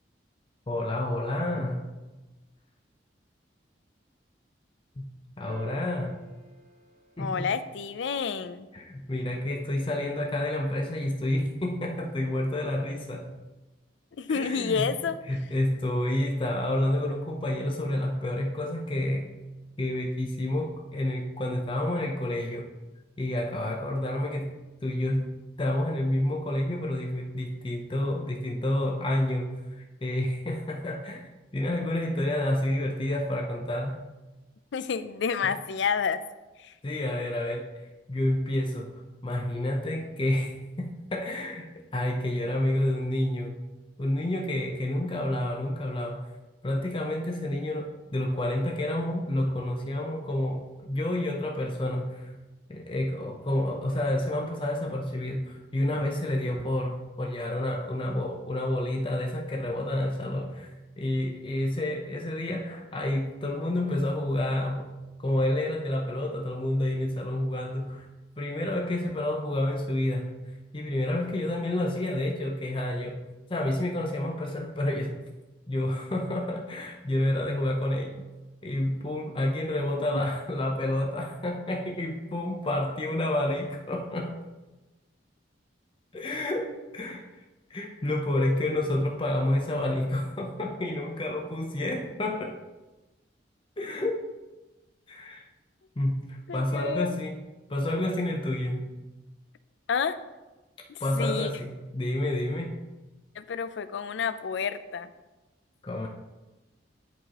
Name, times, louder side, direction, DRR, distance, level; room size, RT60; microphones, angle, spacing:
voice 1, 0.7-1.9 5.0-5.1 5.4-6.2 7.2-7.5 8.7-13.3 14.3-14.9 15.3-19.3 19.8-22.7 23.2-24.6 24.8-34.0 36.8-37.7 38.1-43.6 44.0-46.3 46.6-52.3 52.7-60.7 61.0-64.9 65.2-68.1 68.4-70.4 70.7-73.2 73.5-75.2 75.7-78.2 78.6-84.4 86.1-87.2 87.7-92.6 93.8-94.2 95.1-95.4 96.0-97.4 97.7-99.0 101.0-102.8 105.8-106.1, left 1 dB, 30° left, 1 dB, 0.6 m, -29 dB
sound 1, 5.5-8.0 10.2-10.3, left 2 dB, 55° right, 1.2 m, -47 dB
voice 2, 7.2-8.7 14.2-15.2 34.7-36.2 36.6-36.7 80.1-80.2 88.4-88.7 96.5-97.1 99.9-100.2 100.9-101.5 103.4-105.1, left 6 dB, 80° left, 13 dB, 0.4 m, -30 dB
10.5 x 4.7 x 2.9 m, 1.1 s
head